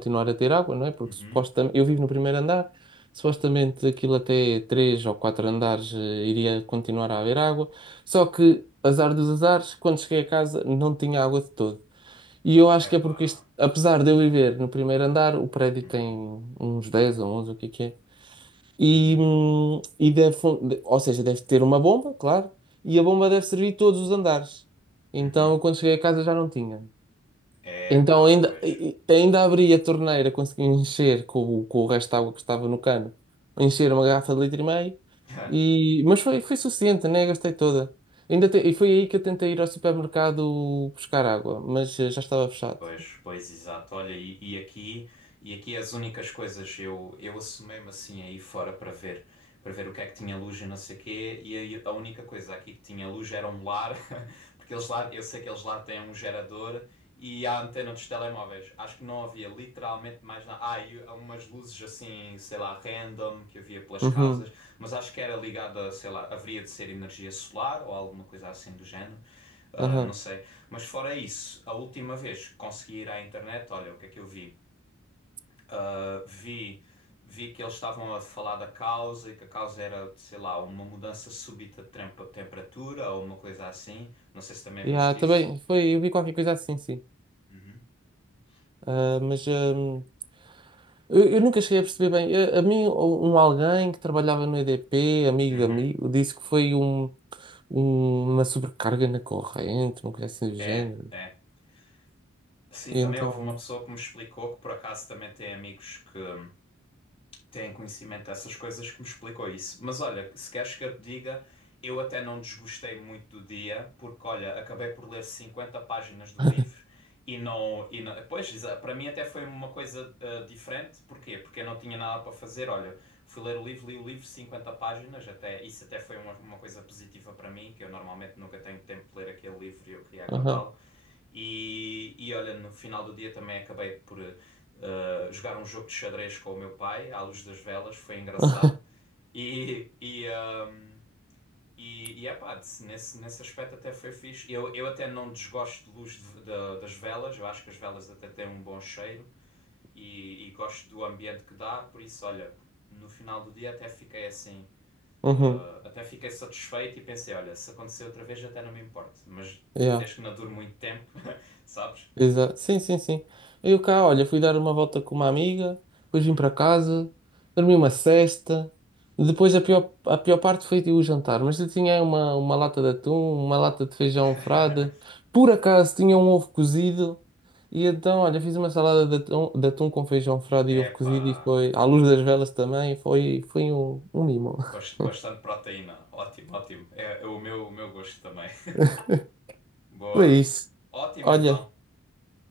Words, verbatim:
continuar a ter água, não é? Porque Uhum. supostamente, eu vivo no primeiro andar, supostamente aquilo até três ou quatro andares eh, iria continuar a haver água, só que, azar dos azares, quando cheguei a casa não tinha água de todo. E eu acho que é porque Epá. isto, apesar de eu viver no primeiro andar, o prédio tem uns dez ou onze, o que é que é? E, hum, e deve, fun- de- ou seja, deve ter uma bomba, claro, e a bomba deve servir todos os andares. Então, Uhum. quando cheguei a casa já não tinha. Então, Epá, ainda, pois. e- e- ainda abri a torneira, consegui encher com, o- com o resto de água que estava no cano, encher uma garrafa de litro e meio, e, mas foi, foi suficiente, né? Gastei toda. Ainda te- e foi aí que eu tentei ir ao supermercado buscar água, mas eh, já estava fechado. Pois, pois, exato. Olha, e, e aqui, e aqui as únicas coisas eu, eu assumei-me assim aí fora para ver, para ver o que é que tinha luz e não sei o quê, e aí a única coisa aqui que tinha luz era um lar, porque eles lá, eu sei que eles lá têm um gerador e a antena dos telemóveis. Acho que não havia literalmente mais nada. Ah, e umas luzes assim, sei lá, random que havia pelas Uhum. casas, mas acho que era ligada, sei lá, haveria de ser energia solar ou alguma coisa assim do género. Ah, não Aham. sei. Mas fora isso, a última vez que consegui ir à internet, olha, o que é que eu vi? Ah, vi, vi que eles estavam a falar da causa e que a causa era, sei lá, uma mudança súbita de tempa- temperatura ou uma coisa assim. Não sei se também Yeah, viste isso. também foi, eu vi qualquer coisa assim, sim. Uhum. Ah, mas hum, eu, eu nunca cheguei a perceber bem. A, a mim, um alguém que trabalhava no E D P, amigo de Uhum. amigo, disse que foi um, um- uma sobrecarga na corrente, uma coisa assim do É, género. é. Sim, E também houve uma então, pessoa que me explicou que por acaso também tem amigos que têm conhecimento dessas coisas que me explicou isso. Mas olha, se queres que eu te diga, eu até não desgostei muito do dia, porque olha, acabei por ler cinquenta páginas do livro e não. E não pois, para mim até foi uma coisa uh, diferente. Porquê? Porque eu não tinha nada para fazer. Olha, fui ler o livro, li o livro, cinquenta páginas, até, isso até foi uma, uma coisa positiva para mim, que eu normalmente nunca tenho tempo de ler aquele livro e eu queria aham, acabá-lo. E, e olha, no final do dia também acabei por uh, jogar um jogo de xadrez com o meu pai, à luz das velas, foi engraçado. E, e, um, e, e epá, nesse, nesse aspecto até foi fixe. Eu, eu até não desgosto de luz de- de- das velas, eu acho que as velas até têm um bom cheiro e, e gosto do ambiente que dá, por isso, olha, no final do dia até fiquei assim, uhum, uh, até fiquei satisfeito e pensei, olha, se acontecer outra vez até não me importa, mas yeah, desde que não dure muito tempo, sabes? exato. Sim, sim, sim. Eu cá, olha, fui dar uma volta com uma amiga, depois vim para casa, dormi uma cesta. Depois a pior, a pior parte foi o jantar, mas eu tinha uma, uma lata de atum, uma lata de feijão frade, por acaso tinha um ovo cozido, e então, olha, fiz uma salada de atum, de atum com feijão frade e ovo cozido e Epá, foi, à luz das velas também, foi, foi um, um mimo. bast- bastante proteína, ótimo, ótimo, é, é o meu, o meu gosto também. Foi Boa, isso. ótimo Olha, então.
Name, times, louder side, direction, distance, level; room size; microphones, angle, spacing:
voice 1, 0.0-1.1 1.3-2.7 3.2-11.8 12.4-13.3 13.6-17.9 18.8-22.5 22.8-24.6 25.1-26.9 27.9-33.1 33.6-34.9 35.5-37.9 38.3-42.8 64.0-64.4 69.8-70.1 84.8-87.0 88.9-90.0 91.1-97.1 97.7-100.9 102.9-103.5 116.4-116.7 130.3-130.6 138.4-138.7 155.2-155.6 159.8-160.0 162.2-163.2 163.6-165.8 166.1-167.1 167.6-168.7 169.2-174.9 175.3-177.2 177.7-184.7 185.0-185.1 188.8-189.2 190.1-190.4 191.2-191.6, right 2 dB, 25° right, 0.6 m, -22 dB
voice 2, 1.0-1.4 12.8-13.4 15.8-16.2 18.9-19.2 25.2-25.6 27.6-28.8 35.3-35.6 42.8-74.5 75.7-76.9 77.2-85.4 87.5-87.8 88.5-88.6 95.5-95.9 100.6-101.3 101.7-101.9 102.7-106.5 107.5-130.7 131.0-138.8 139.3-141.0 141.8-149.2 149.9-152.5 152.9-154.6 155.4-159.6 159.9-162.1 166.1-166.4 174.2-174.9 180.7-181.5 184.7-188.9 189.9-190.3 190.9-191.6, left 1 dB, 30° left, 3.3 m, -38 dB
10.0 x 6.1 x 2.9 m
head